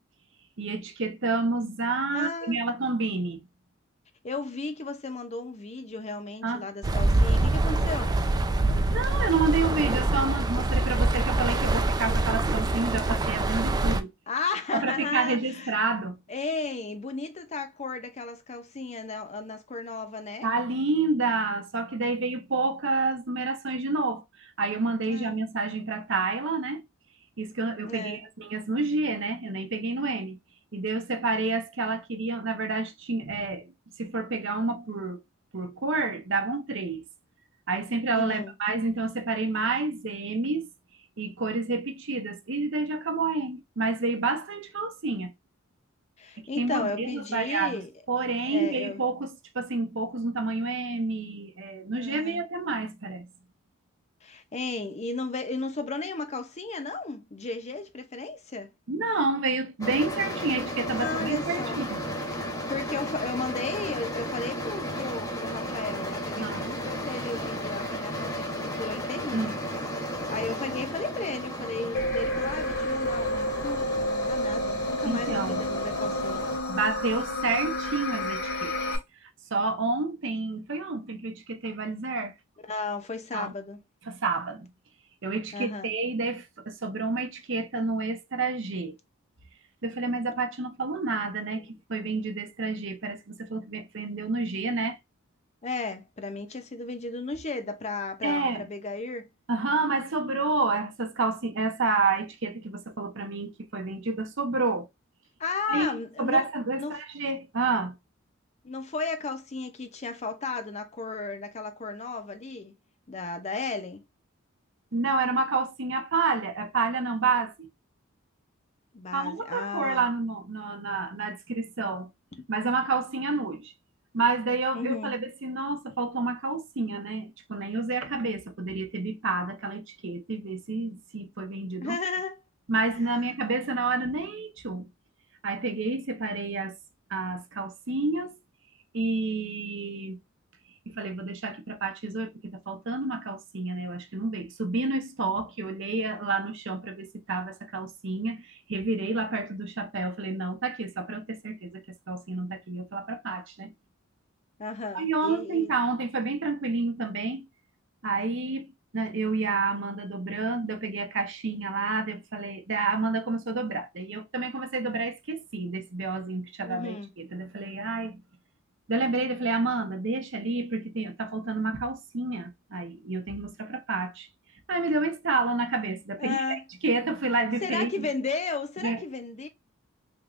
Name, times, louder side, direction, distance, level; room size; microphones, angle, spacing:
voice 1, 0.6-3.4 6.4-6.7 8.9-14.1 14.7-16.2 20.4-26.8 27.4-30.4 30.7-33.7 34.0-35.2 35.5-37.0 37.7-40.7 41.2-45.3 46.4-47.8 48.1-53.3 58.9-62.0 66.4-66.6 69.3-69.5 75.0-75.6 76.7-78.7 79.5-82.3 83.3-83.5 84.1-84.7 85.2-88.9 89.8-95.0 98.2-98.7 99.5-104.9 105.7-108.0 114.9-117.7 119.1-122.1 122.5-123.7 124.1-132.0 132.7-134.9 135.4-136.7 137.1-138.4 138.9-140.2 140.9-151.8 152.1-153.7 154.9-157.4 158.0-168.2 168.9-174.3 174.7-178.1 178.8-179.0, right 3 dB, 60° right, 0.8 m, -29 dB
voice 2, 2.1-2.6 4.2-8.1 14.3-15.8 16.3-20.5 25.1-25.4 27.8-28.2 38.1-38.5 46.2-47.9 48.5-49.0 52.0-52.4 54.2-58.7 61.0-61.8 62.7-69.5 70.3-76.4 82.6-83.8 85.5-85.9 91.5-91.6 95.6-99.3 105.4-106.5 106.8-107.0 108.6-112.7 113.1-114.0 118.9-120.1 124.7-125.2 131.8-132.4 154.6-155.7 166.6-167.1 176.2-176.6 177.6-179.5, left 3 dB, 35° left, 0.6 m, -34 dB
sound 1, 6.8-14.0, right 2 dB, 20° right, 0.3 m, -25 dB
sound 2, 59.8-76.6, equal, 15° left, 0.9 m, -34 dB
sound 3, 71.9-79.0, left 1 dB, 55° left, 1.0 m, -30 dB
3.5 x 3.0 x 2.3 m
head